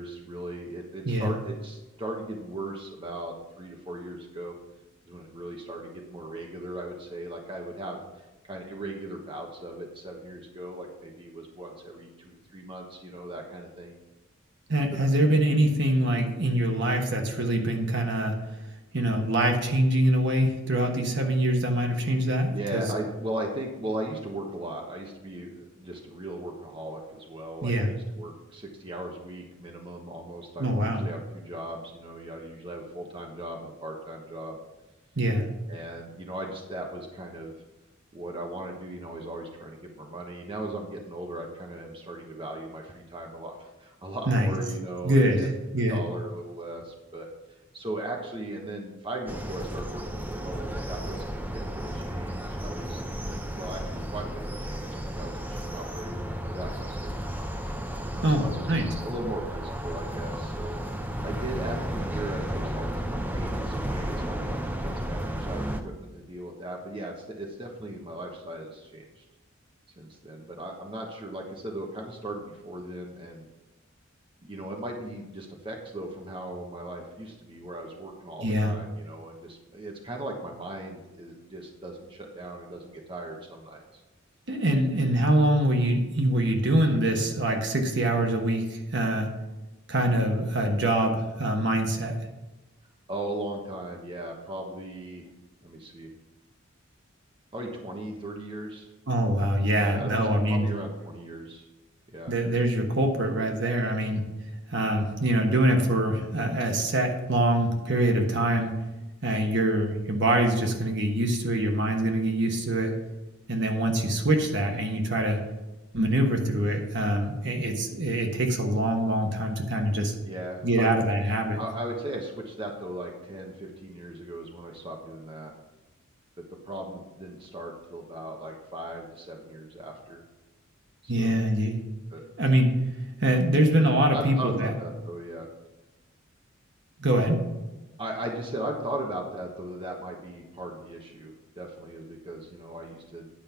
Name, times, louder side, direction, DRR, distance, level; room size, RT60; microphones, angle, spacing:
voice 1, 0.0-4.5 5.0-14.0 14.9-15.1 22.5-34.6 35.7-37.5 38.1-45.5 45.9-47.3 47.7-50.0 50.3-53.0 53.5-57.1 58.0-63.0 63.3-64.6 64.8-69.2 70.0-73.5 74.4-84.0 93.1-95.3 95.6-96.1 97.5-98.9 99.7-101.7 102.1-102.3 120.2-121.0 121.6-125.5 126.5-130.2 131.0-131.3 132.1-132.3 134.1-135.5 138.0-143.3, right 1 dB, 25° right, 0 dB, 1.1 m, -38 dB
voice 2, 14.7-18.3 18.9-22.9 27.6-27.9 30.6-31.0 35.2-35.5 44.3-44.5 45.0-46.0 58.2-58.9 78.4-78.7 84.5-89.3 89.9-92.2 99.1-100.7 102.3-104.2 104.7-108.7 109.2-112.9 113.5-115.4 115.9-120.1 120.6-121.6 131.1-131.8 132.4-132.7 133.2-134.7 137.0-137.4, right 1 dB, 60° right, 3 dB, 1.3 m, -24 dB
sound 1, 49.3-65.8, equal, 10° right, 0.7 m, -33 dB
10.0 x 5.4 x 5.8 m, 1.0 s
head